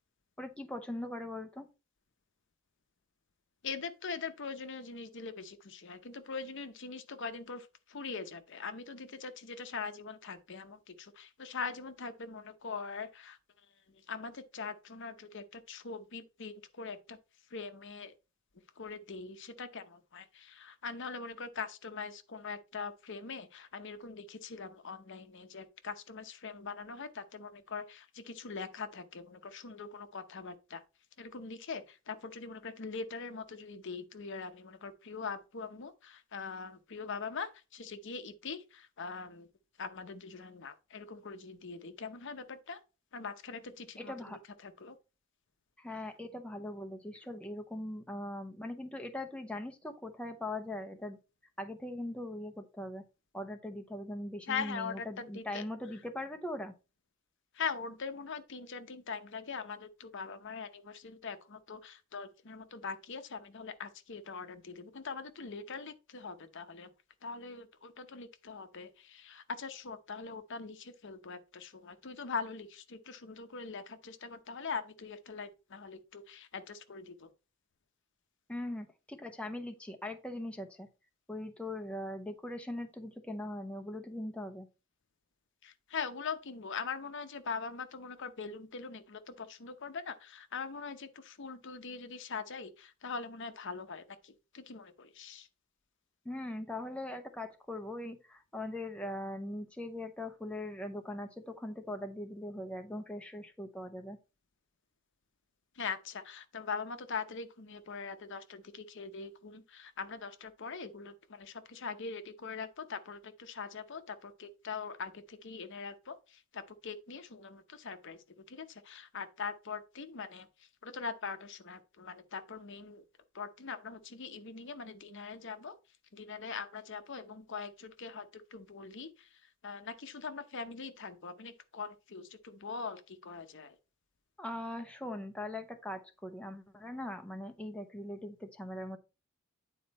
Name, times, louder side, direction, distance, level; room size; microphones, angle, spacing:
voice 1, 0.4-1.7 44.0-44.4 45.8-51.2 51.6-53.0 53.3-56.7 78.5-80.9 81.3-84.7 96.2-104.2 134.4-139.0, left 1 dB, 5° left, 0.7 m, -41 dB
voice 2, 3.6-13.4 13.9-17.2 17.5-18.1 18.8-30.8 31.2-39.5 39.8-42.8 43.1-45.0 54.5-55.6 57.5-66.9 67.2-77.3 85.6-95.5 105.7-123.0 123.3-125.8 126.1-133.8, left 5 dB, 55° left, 0.8 m, -42 dB
9.3 x 4.2 x 4.1 m
head